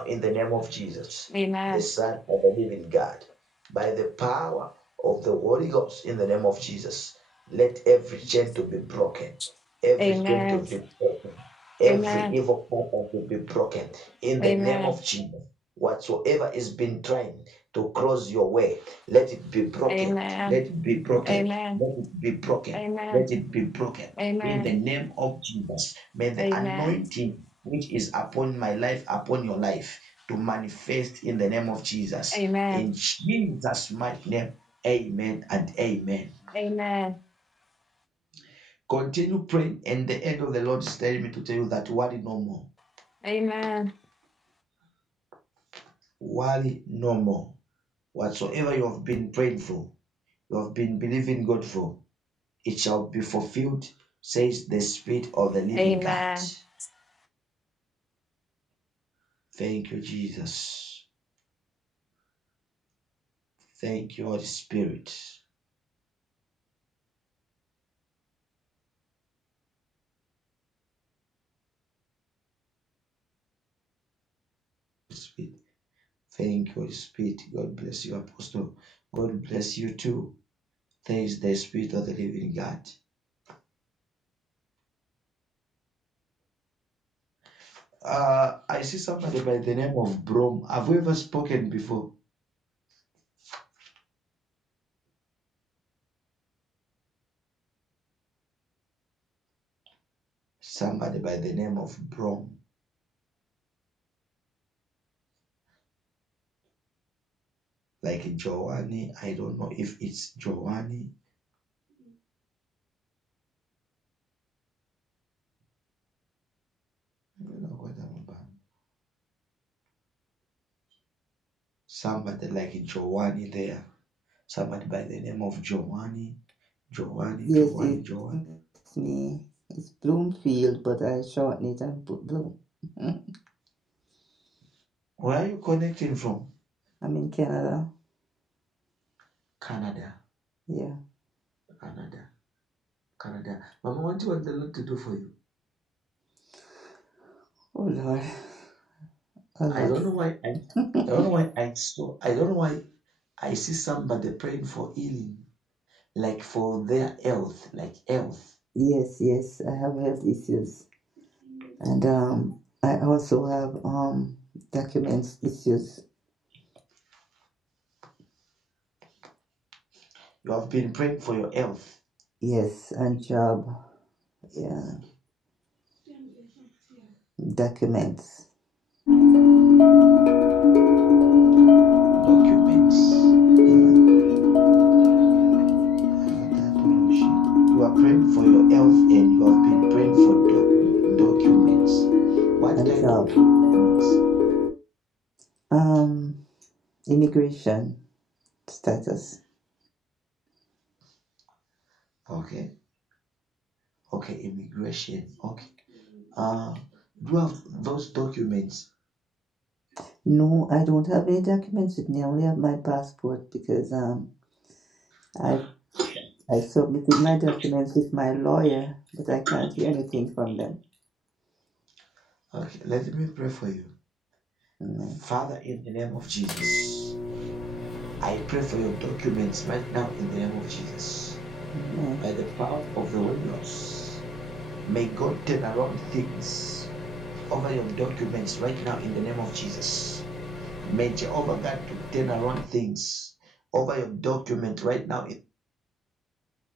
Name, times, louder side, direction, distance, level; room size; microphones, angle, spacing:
voice 1, 0.0-1.3 1.7-3.2 3.7-4.7 5.0-7.1 7.5-9.3 9.8-11.3 11.8-15.4 15.8-20.1 20.5-21.4 21.8-22.8 23.1-24.1 24.4-32.4 32.7-34.5 34.8-36.3 38.5-42.6 46.2-47.5 48.1-49.8 50.5-51.9 52.6-53.9 54.2-56.6 59.6-61.0 63.8-65.4 75.1-75.5 76.4-78.7 79.1-80.3 81.1-82.9 87.6-87.7 88.0-92.1 93.5-93.6 100.6-102.5 108.0-111.1 112.0-112.1 117.4-118.5 121.9-123.8 124.5-126.3 126.9-128.4 135.2-136.5 139.6-140.1 141.8-142.2 143.2-145.3 149.7-150.6 151.1-152.8 153.4-155.4 156.2-158.4 161.4-162.0 170.1-171.9 176.1-177.0 181.5-181.6 182.2-183.3 186.2-187.5 187.7-192.0 192.6-193.4 193.7-194.2 202.3-202.7 204.1-206.8 207.2-208.8 216.0-216.3 217.1-217.2 219.5-219.6 222.5-223.9 225.2-227.1 228.2-231.4 232.2-234.2 234.8-236.9 237.3-240.2 240.6-243.3 243.7-245.3, right 4 dB, 80° right, 0.7 m, -28 dB
voice 2, 1.3-1.8 10.0-10.7 11.6-12.4 14.4-15.0 19.9-20.6 21.3-21.8 22.7-23.2 24.2-24.8 26.4-27.0 32.3-32.9 36.5-37.2 43.2-43.9 55.7-56.5, left 2 dB, 25° left, 0.4 m, -27 dB
voice 3, 127.4-127.9 128.3-128.6 129.0-129.4 130.0-132.5 133.0-133.1 137.0-137.9 140.7-141.0 146.7-146.9 147.8-148.7 149.6-149.9 150.8-151.2 158.8-160.7 161.8-162.5 162.8-164.4 164.7-166.0 172.4-173.8 174.5-175.0 177.4-178.4 183.7-184.0 192.8-193.4 195.7-196.3 197.1-198.0 198.7-199.3 210.0-213.4 213.7-214.3 215.3-215.6 216.5-218.9 219.3-220.7 224.8-225.2 231.7-232.3, right 3 dB, 30° right, 0.7 m, -25 dB
sound 1, 179.1-194.7, left 6 dB, 85° left, 0.4 m, -16 dB
sound 2, 226.4-242.6, left 2 dB, 50° left, 1.0 m, -36 dB
2.8 x 2.0 x 3.3 m
cardioid pair, 90°, 0 cm